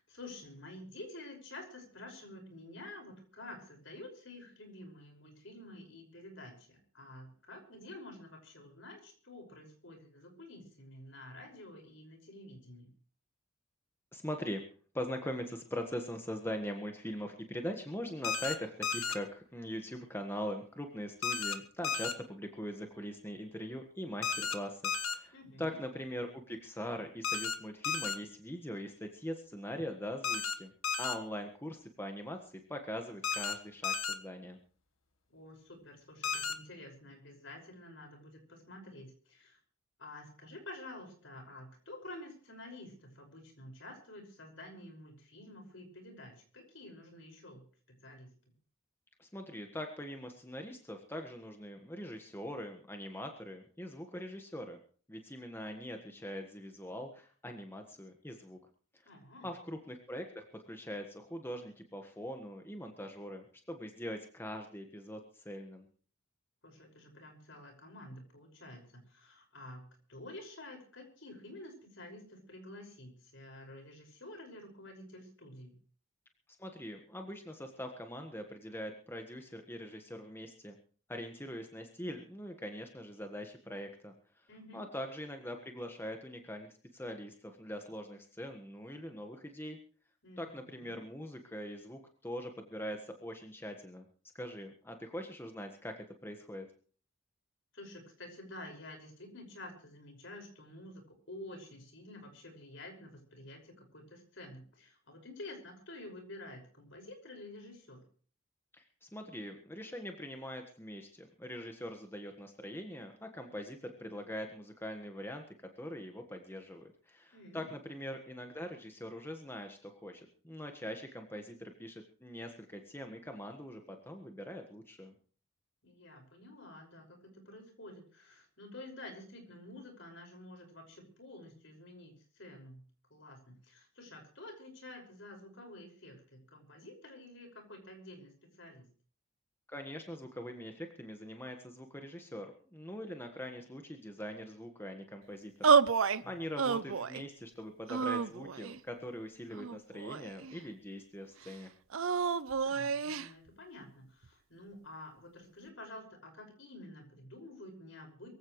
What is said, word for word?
Слушай, мои дети часто спрашивают меня, вот как создаются их любимые мультфильмы и передачи. А как, где можно вообще узнать, что происходит за кулисами на радио и на телевидении? Смотри, познакомиться с процессом создания мультфильмов и передач можно на сайтах таких как YouTube-каналы, крупные студии. Там часто публикуют закулисные интервью и мастер-классы. Так, Мгм. например, у Pixar и Союз мультфильма есть видео и статьи от сценария до озвучки. А онлайн-курсы по анимации показывают каждый шаг создания. О, супер, слушай, как интересно, обязательно надо будет посмотреть. А скажи, пожалуйста, а кто, кроме сценаристов, обычно участвует в создании мультфильмов и передач? Какие нужны еще специалисты? Смотри, так помимо сценаристов также нужны режиссеры, аниматоры и звукорежиссеры. Ведь именно они отвечают за визуал, анимацию и звук. А Ага. в крупных проектах подключаются художники по фону и монтажеры, чтобы сделать каждый эпизод цельным. Слушай, это же прям целая команда получается. А кто решает, каких именно специалистов пригласить? Э, ро- Режиссер или руководитель студии? Смотри, обычно состав команды определяет продюсер и режиссер вместе, ориентируясь на стиль, ну и, конечно же, задачи проекта. А Мгм. также иногда приглашают уникальных специалистов для сложных сцен, ну или новых идей. Так, например, Мгм. музыка и звук тоже подбирается очень тщательно. Скажи, а ты хочешь узнать, как это происходит? Слушай, кстати, да, я действительно часто замечаю, что музыка очень сильно вообще влияет на восприятие какой-то сцены. А вот интересно, а кто ее выбирает, композитор или режиссер? Смотри, решение принимают вместе. Режиссер задает настроение, а композитор предлагает музыкальные варианты, которые его поддерживают. Так, М. например, иногда режиссер уже знает, что хочет, но чаще композитор пишет несколько тем, и команда уже потом выбирает лучшую. Я поняла, да, как это происходит. Ну, то есть, да, действительно, музыка, она же может вообще полностью изменить сцену. Классно. Слушай, а кто отвечает за звуковые эффекты? Композитор или какой-то отдельный специалист? Конечно, звуковыми эффектами занимается звукорежиссер, ну или на крайний случай дизайнер звука, а не композитор. Oh boy. Они Oh работают boy. вместе, чтобы подобрать Oh звуки, boy. которые усиливают Oh настроение boy. или действие в сцене. Oh Так, boy. ну это понятно. Ну, а вот расскажи, пожалуйста, а как именно придумывают необычные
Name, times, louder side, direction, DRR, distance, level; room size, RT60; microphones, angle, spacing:
voice 1, 0.0-12.9 25.3-25.8 35.3-39.6 40.0-48.3 59.1-59.5 66.6-69.8 70.1-75.7 84.5-84.8 90.2-91.0 97.7-101.0 101.3-108.0 117.3-117.7 125.8-132.8 133.1-138.8 146.1-146.3 152.6-158.3, left 1 dB, 65° left, 3 dB, 5.7 m, -50 dB
voice 2, 14.1-14.6 14.9-30.7 31.0-34.6 49.2-54.8 55.1-58.6 59.4-65.9 76.6-80.8 81.1-84.5 84.7-89.8 90.4-94.1 94.3-95.9 96.2-96.7 108.7-115.4 115.8-125.1 139.7-151.7, equal, 10° left, 4 dB, 1.5 m, -42 dB
Office phone, 18.2-18.6 18.8-19.2 21.2-21.6 21.8-22.1 24.2-24.6 24.8-25.2 27.2-27.6 27.8-28.2 30.2-30.5 30.8-31.2 33.2-33.5 33.8-34.1 36.2-36.5, left 6 dB, 80° left, 1.5 m, -33 dB
sound 1, 145.6-146.2 146.6-147.3 147.9-148.8 149.5-150.5 151.9-153.3, right 6 dB, 80° right, 0.6 m, -29 dB
23.5 x 15.5 x 3.2 m, 0.42 s
head